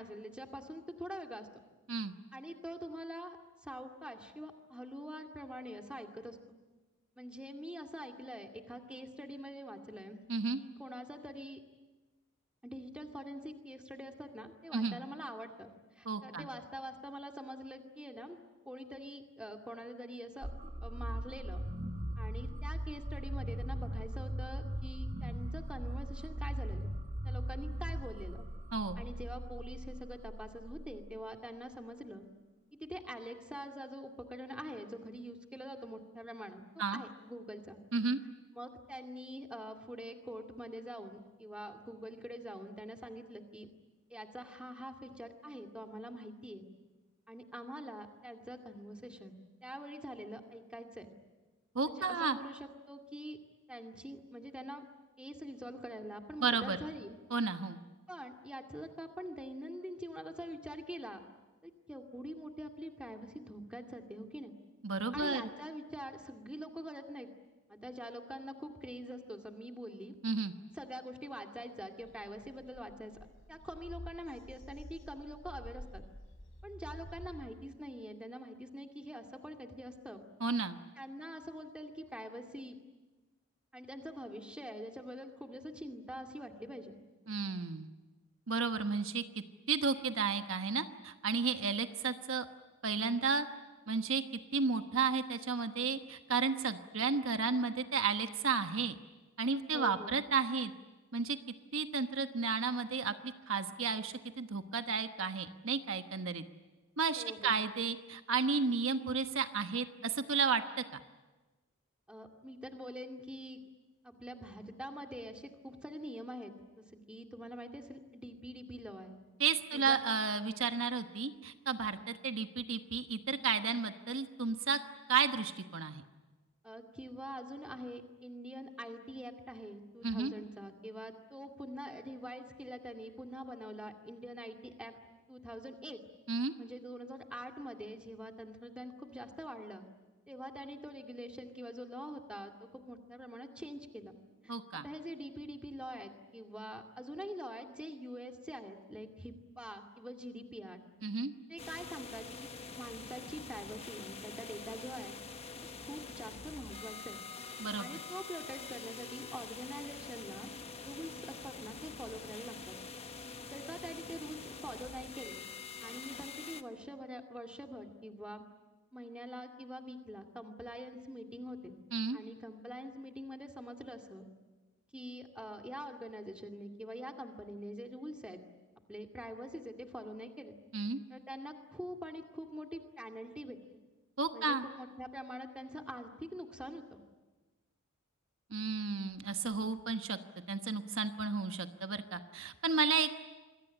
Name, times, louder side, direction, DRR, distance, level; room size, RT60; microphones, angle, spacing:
voice 1, 0.0-1.5 2.3-3.4 3.6-6.6 7.2-10.2 10.6-11.6 12.6-18.4 18.7-20.5 20.8-21.6 22.2-26.9 27.2-28.5 29.0-32.3 32.8-37.8 38.5-43.7 44.1-46.7 47.3-49.3 49.6-51.1 51.8-53.4 53.7-54.8 55.2-57.2 58.1-61.2 61.6-64.5 65.1-67.3 67.7-70.1 70.7-73.1 73.5-76.0 76.6-80.3 81.0-82.8 83.7-87.0 99.7-100.2 107.2-107.6 112.1-113.6 114.0-119.1 119.7-120.0 126.6-134.9 135.3-136.0 136.6-139.9 140.3-150.8 151.5-155.2 155.8-157.2 157.8-160.5 160.8-162.8 163.5-165.5 165.8-168.4 168.9-171.8 172.1-174.2 174.9-178.4 178.9-180.5 181.1-183.8 184.3-187.0, equal, 5° right, 3 dB, 2.3 m, -45 dB
voice 2, 16.0-16.5 28.7-29.0 36.8-37.0 37.9-38.2 51.7-52.4 56.4-56.8 57.3-57.8 64.8-65.4 70.2-70.5 80.4-80.8 87.3-87.9 88.5-89.2 89.7-92.5 92.8-93.5 93.9-94.2 94.5-98.9 99.4-100.7 101.1-101.4 101.7-106.4 107.0-111.0 119.4-124.8 125.1-126.0 130.0-130.3 136.3-136.5 144.5-144.9 151.0-151.3 157.6-157.9 171.9-172.2 180.7-181.0 184.2-184.6 188.5-190.2 190.5-193.1, right 5 dB, 65° right, 8 dB, 1.1 m, -33 dB
sound 1, 20.4-31.3, equal, 35° right, 1.8 m, -39 dB
sound 2, 72.0-77.3, equal, 55° left, 5.8 m, -50 dB
sound 3, 151.6-166.6, left 4 dB, 25° left, 1.1 m, -46 dB
27.5 x 22.0 x 10.0 m, 1.2 s
head